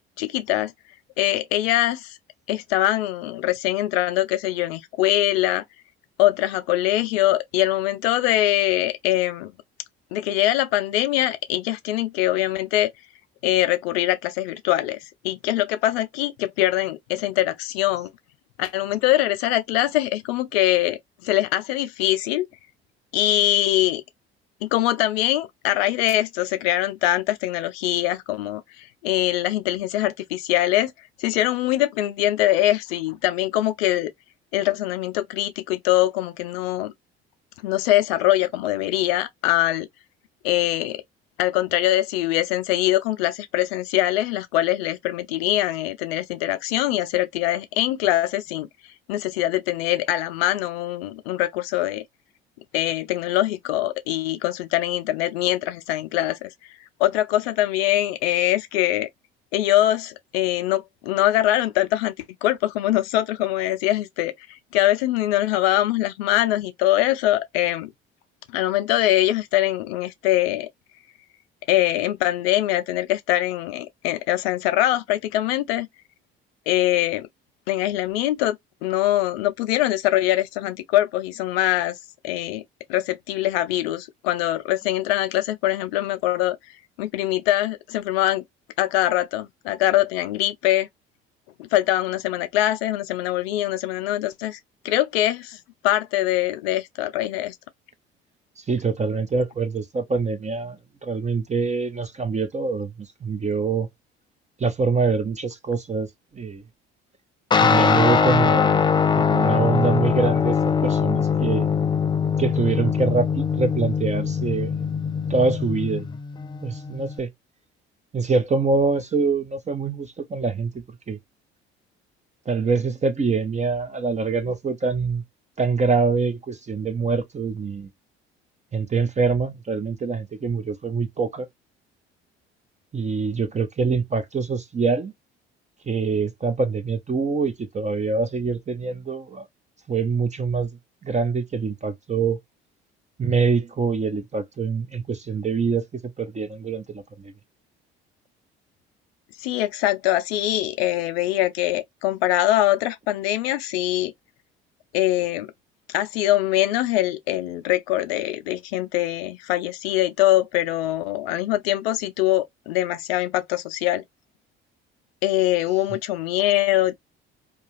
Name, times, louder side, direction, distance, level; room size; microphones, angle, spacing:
voice 1, 0.2-0.7 1.2-2.2 2.5-5.6 6.2-9.5 10.1-12.9 13.4-15.0 15.2-18.1 18.6-22.5 23.1-24.0 24.6-30.9 31.2-34.1 34.5-36.9 37.6-39.9 40.4-41.0 41.4-48.7 49.1-52.0 52.7-56.5 57.0-59.1 59.5-62.1 62.4-67.9 68.5-70.7 71.7-75.9 76.7-77.3 77.7-78.6 78.8-82.0 82.2-82.6 82.9-86.6 87.0-88.4 88.8-90.9 91.6-94.6 94.8-95.6 95.8-97.5 149.4-154.1 154.9-155.5 155.9-164.0 165.2-167.0, left 14 dB, 80° left, 0.5 m, -23 dB
voice 2, 98.6-103.9 104.6-106.1 106.3-106.6 107.6-108.8 109.1-111.7 112.4-114.8 115.3-116.1 116.6-117.3 118.1-121.2 122.5-125.2 125.6-127.9 128.7-131.5 132.9-135.1 135.9-139.5 139.9-140.8 141.0-142.4 143.2-147.3, right 4 dB, 25° right, 0.6 m, -24 dB
Guitar, 107.5-117.2, left 6 dB, 15° left, 0.3 m, -22 dB
2.4 x 2.3 x 2.9 m
hypercardioid pair, 60°, 30 cm